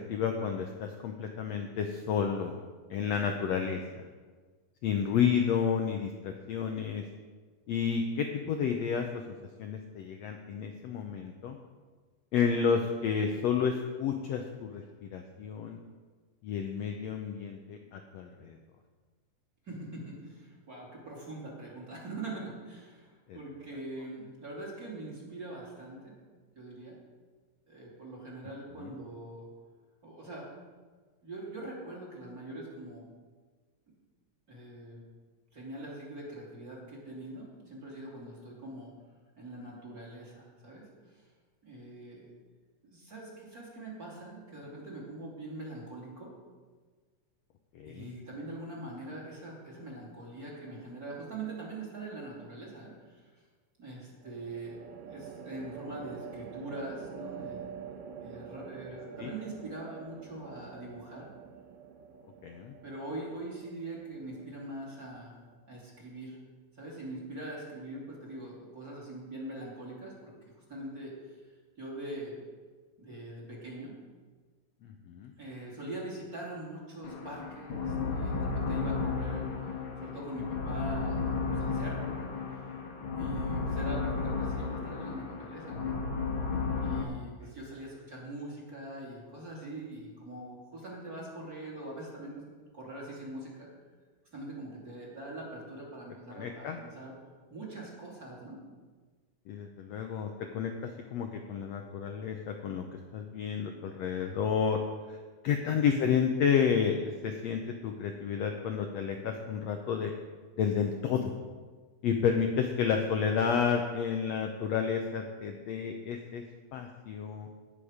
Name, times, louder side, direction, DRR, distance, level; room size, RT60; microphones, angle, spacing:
voice 1, 0.1-2.6 2.9-3.8 4.8-7.0 7.7-9.1 9.6-11.6 12.3-15.8 16.4-18.6 23.3-23.4 28.8-28.9 47.7-48.1 59.2-59.3 62.4-62.7 74.8-75.3 83.2-83.3 83.6-83.7 96.3-96.8 99.5-100.3 100.5-100.7 101.1-102.9 103.1-104.8 105.1-105.2 105.4-110.1 110.6-111.3 112.0-116.4 116.7-117.5, left 7 dB, 90° left, 4 dB, 1.4 m, -30 dB
voice 2, 19.6-26.1 26.5-27.0 27.7-29.5 30.0-30.5 31.2-33.0 34.5-35.0 35.5-38.9 39.4-41.2 41.6-42.3 42.8-46.3 47.8-53.3 53.8-54.8 55.1-57.7 58.2-61.3 62.8-65.4 65.7-66.4 66.7-70.3 70.7-71.3 71.8-72.4 73.0-73.9 75.4-79.6 80.0-82.3 83.2-86.0 86.8-92.4 92.7-93.7 94.3-97.2 97.5-98.6 105.6-106.0, right 2 dB, 25° right, -4 dB, 2.9 m, -43 dB
sound 1, 51.1-51.7 54.2-65.6, right 7 dB, 75° right, 2.5 m, -47 dB
sound 2, 77.0-87.0, left 4 dB, 50° left, 1.6 m, -33 dB
18.0 x 7.1 x 5.0 m, 1.4 s
omnidirectional pair, 4.0 m